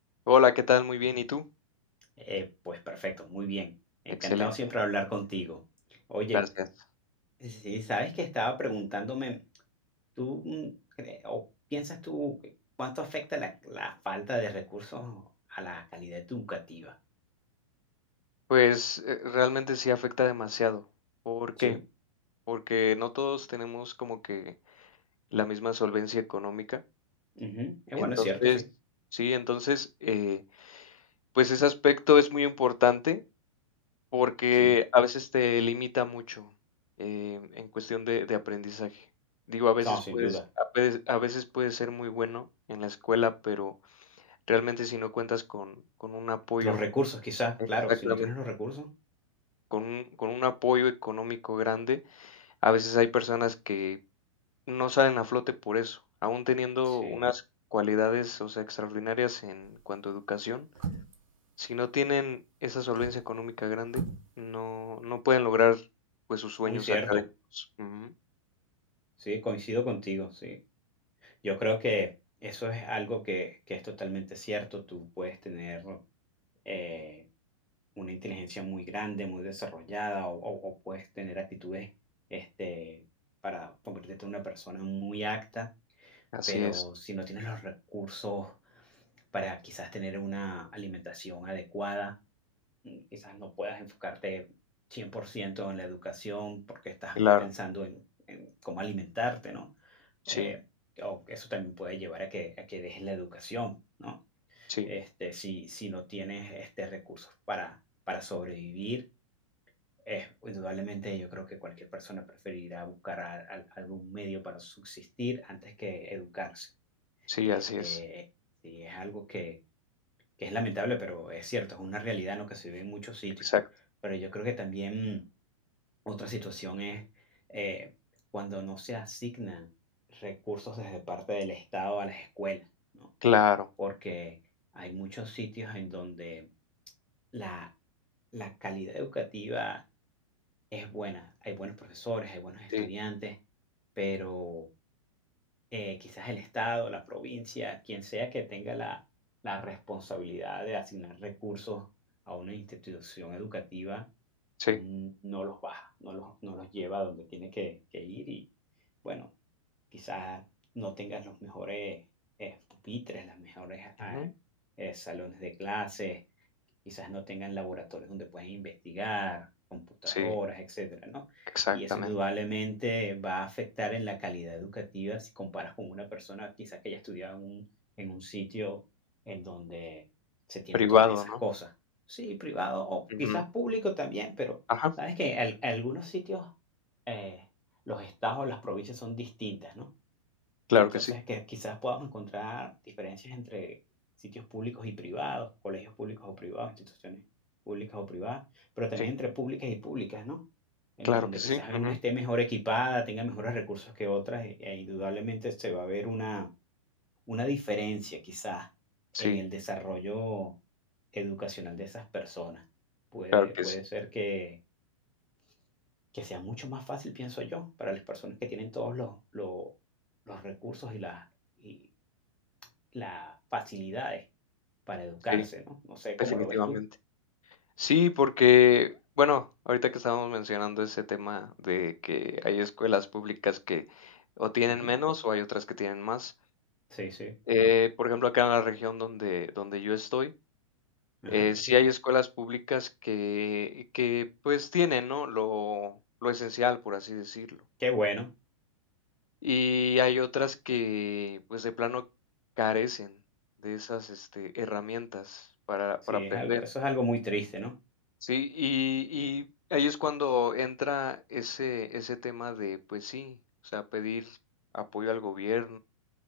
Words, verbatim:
Hola, ¿qué tal? Muy bien, ¿y tú? Eh, pues perfecto, muy bien. Encantado Excelente, siempre de hablar contigo. Oye, gracias. sí, sabes que estaba preguntándome, ¿tú mm, cre- o piensas tú que cuánto afecta la, la falta de recursos a la calidad educativa? Pues, eh, realmente sí afecta demasiado. ¿Por qué? Sí, Porque no todos tenemos como que la misma solvencia económica. ujú. Eh, bueno, es cierto, Entonces, sí. sí, entonces, eh, pues ese aspecto es muy importante Sí, porque a veces te limita mucho, em, en cuestión de de aprendizaje. Digo, a no, veces sin puedes duda. a veces a veces puedes ser muy bueno en la escuela, pero realmente si no cuentas con con un Los apoyo recursos quizás, claro, si no tienes los exactamente. recursos. Con un con un apoyo económico grande, a veces hay personas que no salen a flote por eso, aún teniendo Sí, unas cualidades, o sea, extraordinarias en cuanto a educación, si no tienen esa solvencia económica grande, no no pueden lograr, pues, sus muy sueños cierto. académicos. Ujú. Sí, coincido contigo, sí. Yo creo que eso es algo que, que es totalmente cierto. Tú puedes tener eh, una inteligencia muy grande, muy desarrollada, o, o- o puedes tener actitudes este, para convertirte en una persona muy acta, Así es, pero si no tienes los recursos para quizás tener una alimentación adecuada, mm, quizás no puedas enfocarte cien por ciento en la educación porque estás claro, pensando en, en cómo alimentarte, ¿no? sí, Eh, o eso también puede llevar a que, a que dejes la educación, ¿no? sí, Este, si, si no tienes este, recursos para, para sobrevivir, eh, indudablemente yo creo que cualquier persona preferirá buscar a- a- algún medio para subsistir antes que educarse. sí, así es. Este, sí, es algo que, que es lamentable, pero es cierto, es una realidad, ¿no? Que se vive en muchos sitios. Exacto, Pero yo creo que también otra situación es eh, cuando no se asignan recursos desde parte del Estado a las escuelas, ¿no? claro, Porque hay muchos sitios en donde la, la calidad educativa es buena. Hay buenos profesores, hay buenos sí, estudiantes, pero eh, quizás el Estado, la provincia, quien sea que tenga la, la responsabilidad de asignar recursos a una institución educativa, sí, mm, no los baja, no los, no los lleva a donde tiene que, que ir y bueno, quizás no tengas los mejores eh, pupitres, las mejores ah, ujú, eh, salones de clases, quizás no tengan laboratorios donde puedan investigar, sí, computadoras, etcétera, ¿no? Y eso exactamente, indudablemente va a afectar en la calidad educativa si comparas con una persona quizás que haya estudiado en un, en un sitio en donde se tienen todas privado, esas ¿no? cosas. Sí, privado o Ujú, quizás público también, pero ajá, sabes que al- algunos sitios, eh, los estados o las provincias son distintas, ¿no? claro que sí, Entonces, que quizás podamos encontrar diferencias entre sitios públicos y privados, colegios públicos o privados, instituciones públicas o privadas, pero también sí, entre públicas y públicas, ¿no? En claro que donde sí, quizás una ujú, esté mejor equipada, tenga mejores recursos que otras, e, e indudablemente se va a ver una, una diferencia quizás en sí, el desarrollo educacional de esas personas. claro Puede, que sí, puede ser que, que sea mucho más fácil, pienso yo, para las personas que tienen todos los, los, los recursos y, la, y las facilidades para sí, educarse, ¿no? No sé cómo lo ves tú. definitivamente. Sí, porque, bueno, ahorita que estábamos mencionando ese tema de que hay escuelas públicas que o tienen Ujú. menos o hay otras que tienen más. Sí, sí. Eh, por ejemplo, acá en la región donde donde yo estoy, Ajá. eh, sí hay escuelas públicas que que, pues, tienen, ¿no?, lo lo esencial, por así decirlo. Qué bueno. Y hay otras que, pues, de plano carecen de esas, este, herramientas para para Sí, es algo, aprender. eso es algo muy triste, ¿no? Sí, y y ahí es cuando entra ese ese tema de, pues sí, o sea, pedir apoyo al gobierno,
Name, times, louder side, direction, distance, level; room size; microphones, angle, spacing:
voice 1, 0.3-1.4 4.2-4.5 6.3-6.7 18.5-20.8 21.3-21.8 22.5-24.5 25.3-26.8 28.0-28.6 29.1-30.9 31.3-33.2 34.1-36.5 37.0-39.0 39.5-40.3 40.7-43.7 44.5-45.7 46.0-46.8 48.0-48.3 49.7-54.0 54.7-57.4 57.7-60.7 61.6-64.0 64.4-65.8 66.3-67.2 67.8-68.1 86.3-86.8 97.2-97.5 100.3-100.5 104.7-104.9 117.3-118.0 123.4-123.6 133.2-133.7 142.7-142.9 154.6-154.8 164.0-164.3 170.1-170.4 171.5-172.2 180.7-181.4 183.1-183.4 184.7-184.9 190.7-191.1 199.0-199.1 201.0-202.0 209.1-209.4 213.3-213.8 225.3-225.4 226.2-226.9 227.8-236.3 237.5-240.3 241.3-245.9 246.2-247.6 249.4-252.0 252.6-253.2 253.6-256.6 258.2-263.4 263.7-264.4 264.7-265.8, left 8 dB, 80° left, 0.4 m, -28 dB
voice 2, 2.2-3.7 4.0-5.6 6.1-6.4 7.4-9.4 10.2-11.4 11.7-12.3 12.8-15.2 15.5-16.9 21.6-21.8 27.4-28.6 34.6-34.7 39.8-40.4 46.6-48.9 56.9-57.2 66.7-67.2 69.2-70.6 71.2-72.1 72.4-76.0 76.7-77.2 78.0-81.9 82.3-83.0 83.4-85.7 86.0-86.2 86.5-89.0 89.3-92.1 92.8-94.4 94.9-98.0 98.3-100.6 101.0-103.7 104.0-104.1 104.5-107.8 108.1-109.0 110.1-116.7 117.4-118.2 118.6-119.6 120.4-123.5 124.0-125.2 126.1-127.0 127.5-127.9 128.3-129.7 130.1-132.6 133.8-134.3 134.7-136.5 137.3-137.7 138.3-139.8 140.7-143.4 144.0-144.7 145.7-149.0 149.4-151.9 152.3-154.0 154.7-158.4 159.0-159.3 159.9-160.4 160.7-162.0 162.4-162.6 162.9-164.3 164.8-166.2 166.9-177.6 178.0-178.8 179.3-180.0 180.5-181.1 181.4-181.7 182.1-184.6 185.0-186.5 187.1-187.4 187.9-189.9 190.8-192.7 193.0-193.7 194.3-197.2 197.7-200.4 201.0-206.5 207.3-208.7 209.2-210.5 211.1-212.6 213.1-214.6 216.1-219.7 220.3-221.2 221.6-221.8 222.9-224.2 224.9-225.5 225.9-226.8 234.8-234.9 236.9-237.3 241.2-241.5 247.8-248.3 256.1-257.7, equal, 5° left, 0.9 m, -36 dB
sound 1, 59.6-59.9 60.7-61.3 62.8-63.3 63.9-64.3 64.6-64.7, right 5 dB, 75° right, 0.7 m, -37 dB
2.8 x 2.7 x 2.9 m
figure-of-eight pair, 105°, 18 cm